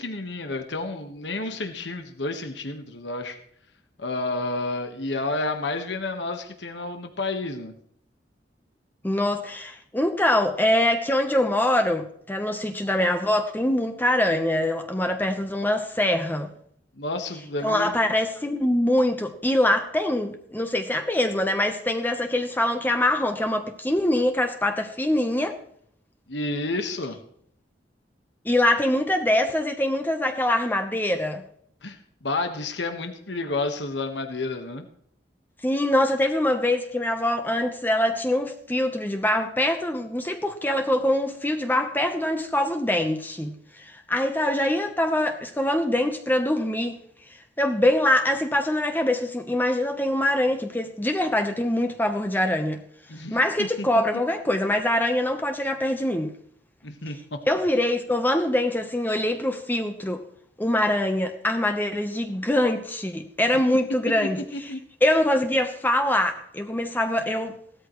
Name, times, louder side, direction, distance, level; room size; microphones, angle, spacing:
voice 1, 0.0-3.4 4.0-7.7 17.0-17.9 26.3-27.2 31.8-34.8 53.1-53.7 56.8-57.4 64.2-64.8, left 2 dB, 85° left, 1.4 m, -30 dB
voice 2, 9.0-16.5 17.6-25.6 28.4-31.4 35.6-47.0 47.6-52.8 53.3-56.3 57.5-60.2 60.6-64.4 65.0-67.6, left 1 dB, 10° left, 1.0 m, -24 dB
17.5 x 13.0 x 3.2 m
head